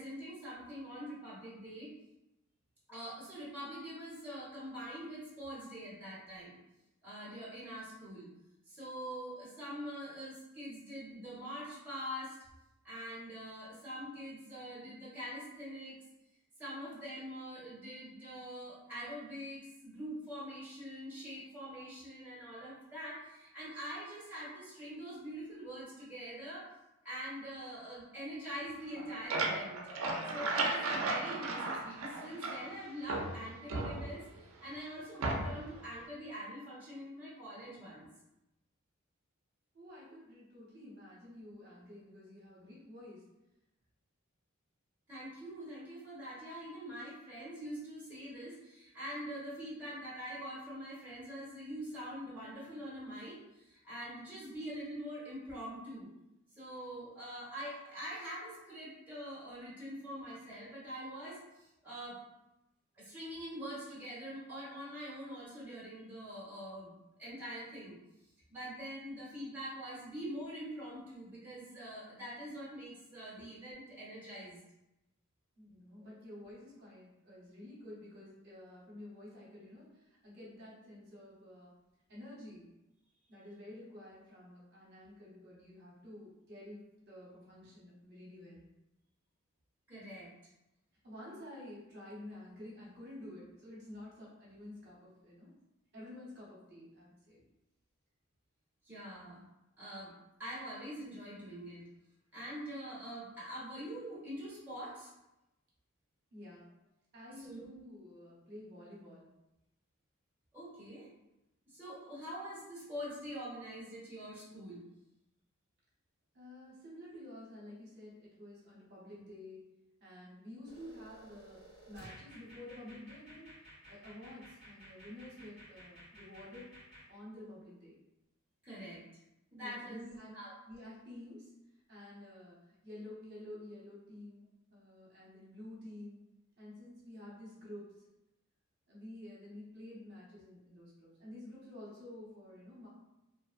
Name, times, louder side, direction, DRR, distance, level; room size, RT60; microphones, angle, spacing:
voice 1, 0.0-1.9 2.9-6.6 7.0-8.3 8.7-12.4 12.8-16.0 16.6-26.7 27.0-29.8 30.3-38.1 45.1-56.1 56.5-62.2 62.9-67.9 68.5-74.6 76.0-76.1 89.9-90.3 98.8-99.5 99.8-100.1 100.4-101.8 102.3-105.1 107.4-107.6 110.5-111.1 111.7-114.8 128.6-129.0 129.5-130.0 130.3-130.5, equal, 10° right, -9 dB, 0.8 m, -44 dB
sound 1, 28.8-32.7 33.1-34.4 35.2-35.7, right 2 dB, 75° right, 0.4 m, -35 dB
voice 2, 39.7-43.2 75.6-81.7 82.1-82.7 83.3-88.6 91.0-95.5 95.9-97.4 106.3-106.7 107.1-109.3 116.3-119.7 120.0-126.7 127.1-128.0 129.6-130.3 130.7-131.5 131.9-134.4 134.7-136.2 136.6-137.9 138.9-142.9, left 1 dB, 50° right, -6 dB, 0.8 m, -50 dB
sound 2, 120.6-127.1, equal, 65° left, 1.4 m, -55 dB
2.7 x 2.0 x 2.4 m, 0.93 s
head